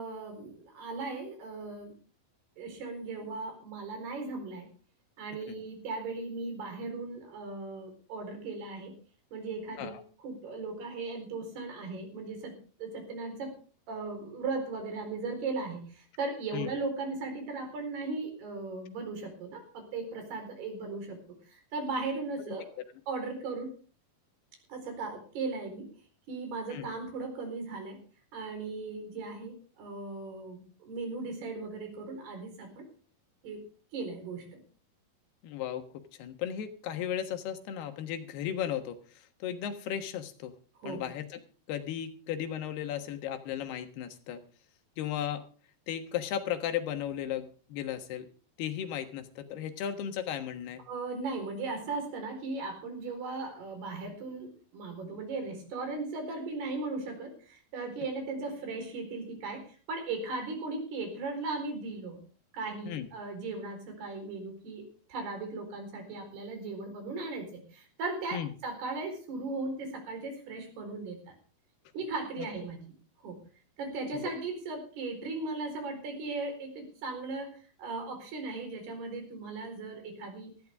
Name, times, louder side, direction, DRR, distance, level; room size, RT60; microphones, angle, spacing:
voice 1, 0.0-1.9 2.6-4.7 5.2-8.9 9.3-10.0 10.2-12.5 12.8-13.6 13.9-21.2 21.5-22.7 23.1-23.7 24.7-25.9 26.3-28.0 28.3-32.8 33.4-33.6 33.9-34.6 40.8-41.0 50.9-62.2 62.5-71.3 71.9-72.8 73.2-73.4 73.8-80.5, right 3 dB, 85° right, 5 dB, 6.4 m, -37 dB
voice 2, 35.4-35.8 36.2-40.5 40.9-41.4 41.7-44.4 45.0-45.4 45.9-48.3 48.6-50.8 62.9-63.1 68.3-68.5 72.4-72.5 74.1-74.3, left 10 dB, 90° left, 7 dB, 3.5 m, -35 dB
18.0 x 15.0 x 3.6 m, 0.38 s
omnidirectional pair, 4.5 m